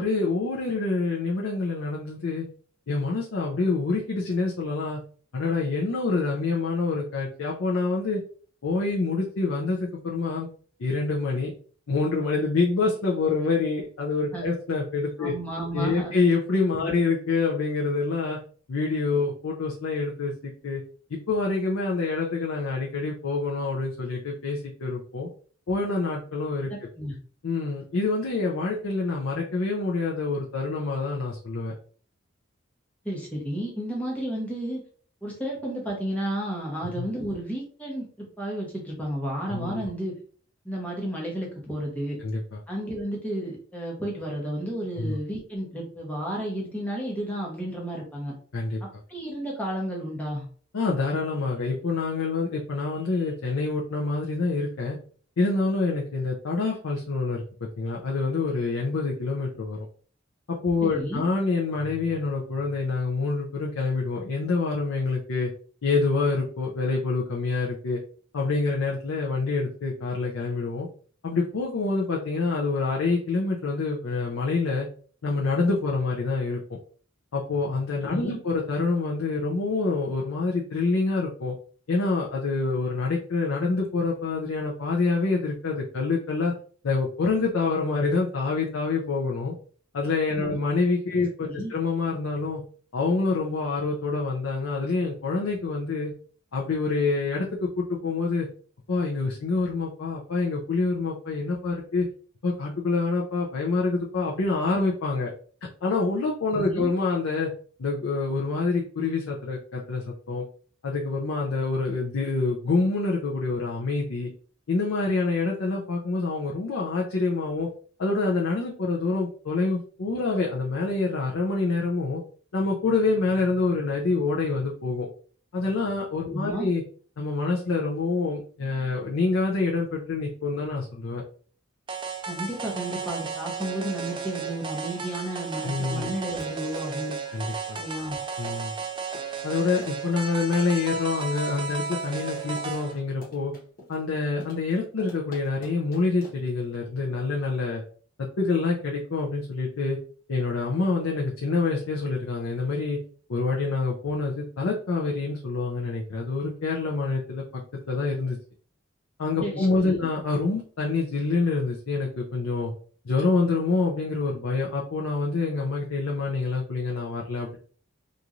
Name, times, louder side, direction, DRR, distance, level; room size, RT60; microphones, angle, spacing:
voice 1, 0.0-2.5 2.9-5.0 5.3-8.2 8.6-10.5 10.8-11.5 11.9-15.3 15.7-18.4 18.7-20.8 21.1-25.3 25.7-26.7 27.4-31.8 36.8-37.1 39.5-39.8 42.2-42.6 45.0-45.2 48.5-48.8 50.7-55.0 55.4-57.4 57.8-59.9 60.5-65.5 65.8-68.0 68.3-70.9 71.2-74.9 75.2-76.6 77.3-81.5 81.9-86.5 86.8-89.5 89.9-92.6 92.9-96.1 96.5-98.5 98.9-102.1 102.4-105.3 105.8-107.5 107.8-110.5 110.8-114.3 114.7-117.7 118.0-122.2 122.5-125.1 125.5-126.8 127.2-131.2 135.6-136.1 137.3-137.8 138.4-138.7 139.4-143.5 143.9-147.8 148.2-150.0 150.3-153.0 153.3-157.6 157.9-158.4 159.2-162.7 163.0-167.6, left 3 dB, 90° left, -2 dB, 0.5 m, -26 dB
voice 2, 15.2-16.1 16.8-16.9 27.0-27.2 33.0-34.8 35.2-40.1 40.6-42.2 42.7-48.3 48.8-50.5 60.8-61.3 78.1-78.4 90.4-90.6 91.1-91.7 106.6-106.9 126.3-126.7 132.3-137.2 137.8-138.2 159.4-160.0, right 1 dB, 10° left, -3 dB, 0.9 m, -32 dB
sound 1, 131.9-142.9, right 5 dB, 25° right, 0.3 m, -34 dB
Run, 136.2-146.6, left 2 dB, 45° left, 1.1 m, -47 dB
3.0 x 2.5 x 2.4 m, 0.43 s
head